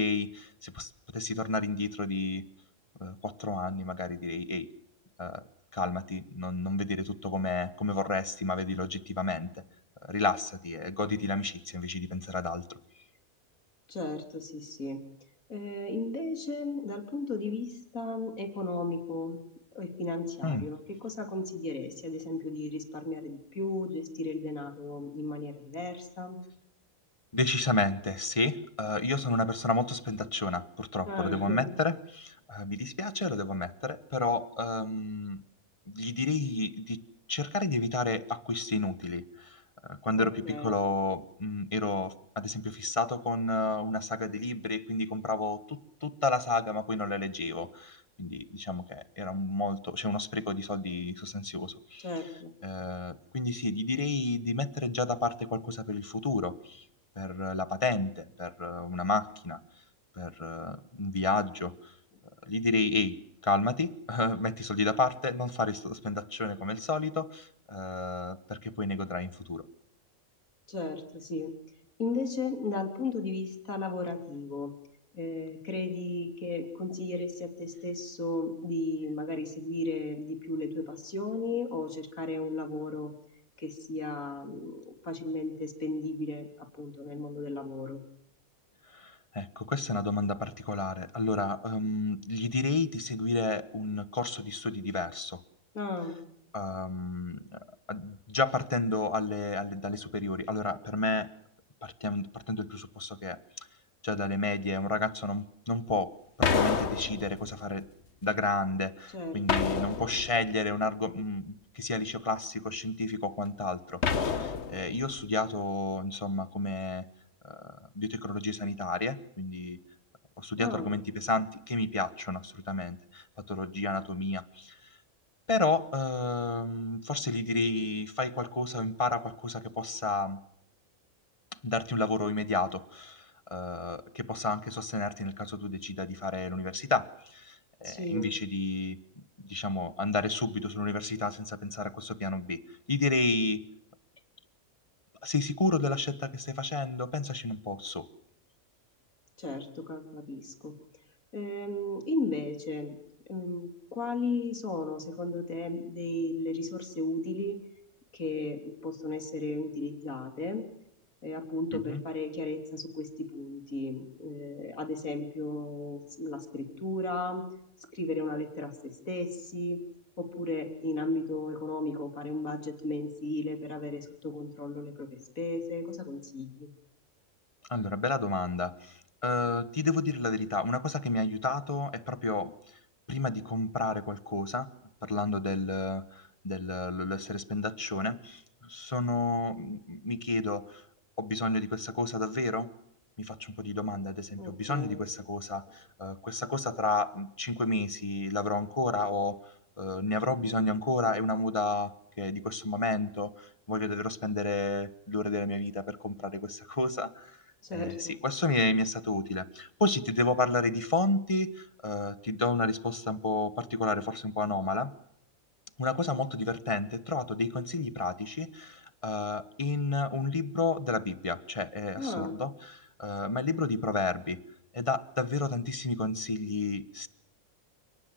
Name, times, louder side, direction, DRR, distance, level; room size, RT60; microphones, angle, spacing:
voice 1, 0.0-2.4 3.0-4.7 5.2-5.4 5.7-9.5 10.0-12.8 20.4-20.6 27.3-35.4 35.9-37.0 37.3-52.1 52.6-56.8 57.2-59.6 60.2-61.9 62.4-63.2 63.4-69.6 88.9-95.4 96.5-101.3 101.8-103.4 104.0-107.9 108.2-117.1 117.4-119.8 120.4-124.8 125.5-130.4 131.6-142.6 142.9-143.6 145.2-148.1 161.7-162.0 177.7-182.5 183.1-184.7 185.0-190.8 191.2-192.7 193.2-199.4 199.8-207.4 207.7-214.9 215.8-224.4 224.7-227.1, left 3 dB, 25° left, 14 dB, 1.1 m, -31 dB
voice 2, 13.9-15.0 15.5-19.4 19.8-26.4 31.1-31.7 40.2-40.8 52.0-52.5 70.7-71.5 72.0-74.7 75.1-83.1 83.6-86.5 86.8-88.0 95.7-96.2 109.1-109.7 120.6-120.9 137.8-138.3 149.4-150.8 151.3-153.0 153.3-157.6 158.1-160.7 161.2-167.5 167.9-169.8 170.2-175.1 175.4-176.7 194.4-195.1 207.6-208.2 222.0-222.4, left 2 dB, 70° left, 5 dB, 3.7 m, -35 dB
sound 1, 106.4-107.6 109.5-110.5 114.0-115.1, left 6 dB, 50° left, 1.4 m, -29 dB
29.5 x 18.5 x 7.7 m, 0.75 s
omnidirectional pair, 1.5 m